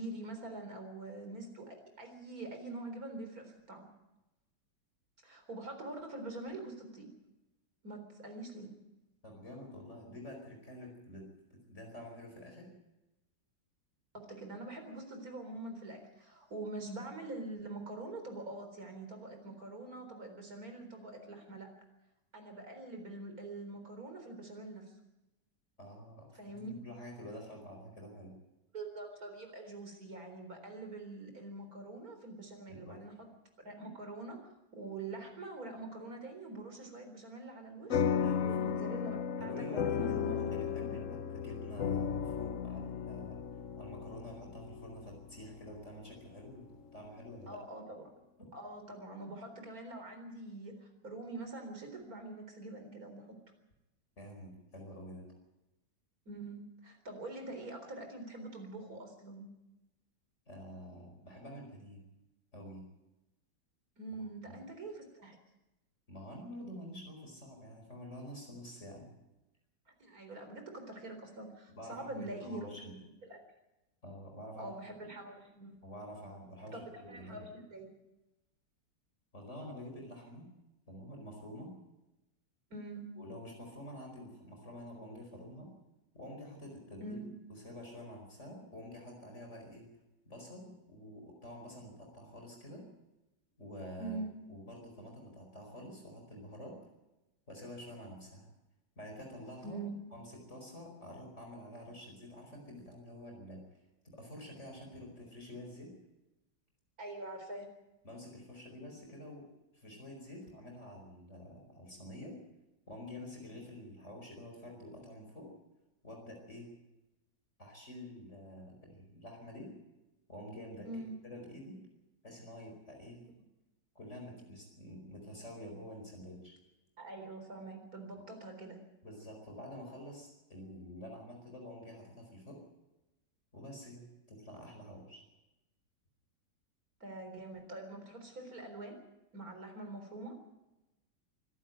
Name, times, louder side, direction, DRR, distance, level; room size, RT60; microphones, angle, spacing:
voice 1, 0.0-3.9 5.2-7.1 7.8-8.7 14.1-21.7 22.3-24.8 26.4-26.7 28.7-33.3 33.6-34.4 34.7-38.0 38.4-41.0 47.5-48.1 48.5-53.2 56.3-59.5 64.0-65.4 69.9-72.9 73.2-73.4 74.6-75.8 76.7-77.9 82.7-83.1 87.0-87.3 94.0-94.3 99.6-100.1 107.0-107.7 120.8-121.1 127.0-128.8 137.0-139.0 139.3-140.3, right 2 dB, 55° right, 5 dB, 4.5 m, -44 dB
voice 2, 9.2-12.7 25.8-28.3 32.7-33.0 38.2-38.5 39.4-43.4 43.8-47.6 54.2-55.2 60.5-62.0 62.5-62.8 64.5-64.6 66.1-69.2 71.8-72.9 74.0-74.7 75.8-77.5 79.3-80.5 80.9-81.7 83.2-85.7 86.1-89.9 90.3-92.8 93.6-94.2 94.5-96.8 97.5-98.5 99.0-99.8 100.1-103.6 104.0-105.9 108.0-109.4 109.7-112.4 112.9-115.5 116.0-116.7 117.6-119.7 120.3-121.8 122.2-123.2 124.0-126.5 128.2-128.3 129.0-132.6 133.5-135.2, left 1 dB, 40° left, 1 dB, 5.1 m, -48 dB
sound 1, 37.9-46.7, left 7 dB, 55° left, 1.1 m, -35 dB
25.0 x 12.0 x 9.2 m, 0.99 s
omnidirectional pair, 1.9 m